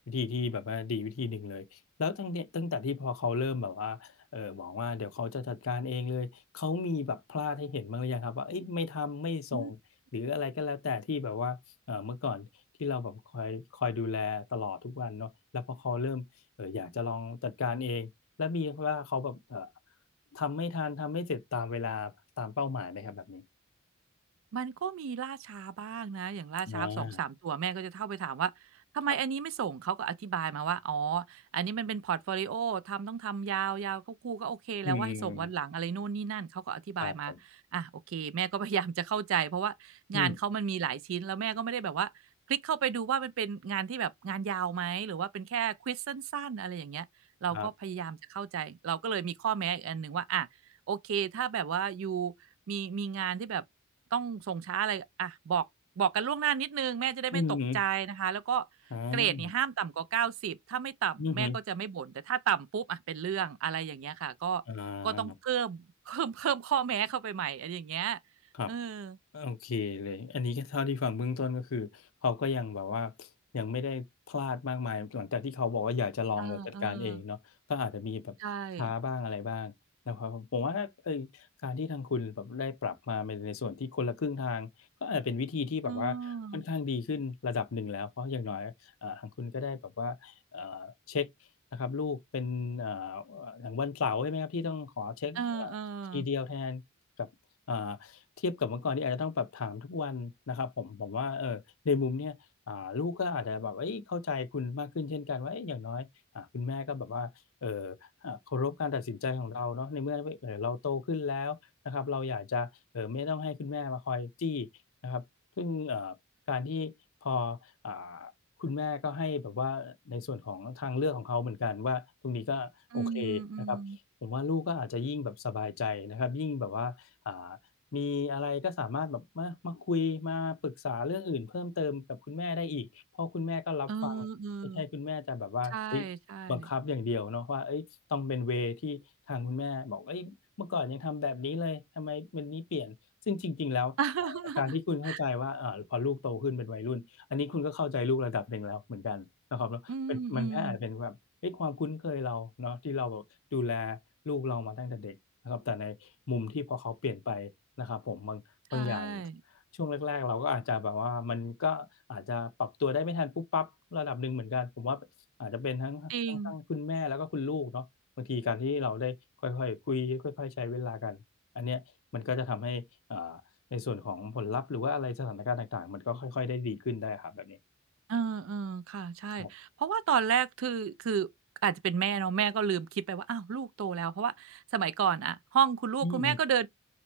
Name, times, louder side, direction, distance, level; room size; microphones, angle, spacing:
voice 1, 0.1-6.3 6.5-9.8 10.1-11.6 11.9-12.5 12.8-16.3 16.6-18.1 18.4-19.7 20.3-22.1 22.4-23.4 26.7-27.2 34.8-35.5 37.0-37.4 40.1-40.3 47.5-47.7 57.3-57.8 58.9-59.5 61.2-61.6 64.7-65.3 68.6-68.7 69.3-73.3 73.5-77.4 77.7-78.3 78.8-79.7 80.1-84.7 85.0-88.7 89.0-91.3 91.7-95.7 96.1-96.8 97.2-97.3 97.7-102.3 102.7-106.1 106.3-107.3 107.6-108.0 108.2-111.6 111.8-112.7 112.9-114.7 115.0-115.2 115.6-116.1 116.5-116.9 117.2-118.3 118.6-123.4 123.7-123.8 124.2-126.9 127.3-127.6 127.9-132.9 133.2-134.3 134.7-136.0 136.5-139.0 139.3-142.9 143.3-143.9 144.2-147.0 147.3-151.2 151.4-153.2 153.5-154.0 154.3-155.2 155.4-157.5 157.8-158.4 158.7-159.2 159.8-165.1 165.4-167.8 168.2-169.1 169.4-171.2 171.6-171.8 172.1-172.8 173.1-173.4 173.7-177.6 179.3-179.5 186.0-186.4, left 5 dB, 90° left, 0.6 m, -33 dB
voice 2, 24.5-28.5 28.9-37.3 37.7-42.1 42.5-47.1 47.4-50.5 50.9-52.3 52.7-53.6 54.1-55.7 56.0-57.4 57.7-58.7 59.1-64.6 65.0-68.2 68.7-69.2 76.4-77.2 78.4-78.9 85.9-86.6 95.4-96.3 122.9-124.0 133.9-134.8 135.7-136.6 144.0-144.6 145.1-145.2 149.9-150.8 158.7-159.4 166.1-166.6 178.1-181.3 181.6-186.7, right 8 dB, 75° right, 0.4 m, -32 dB
3.1 x 2.8 x 4.3 m
head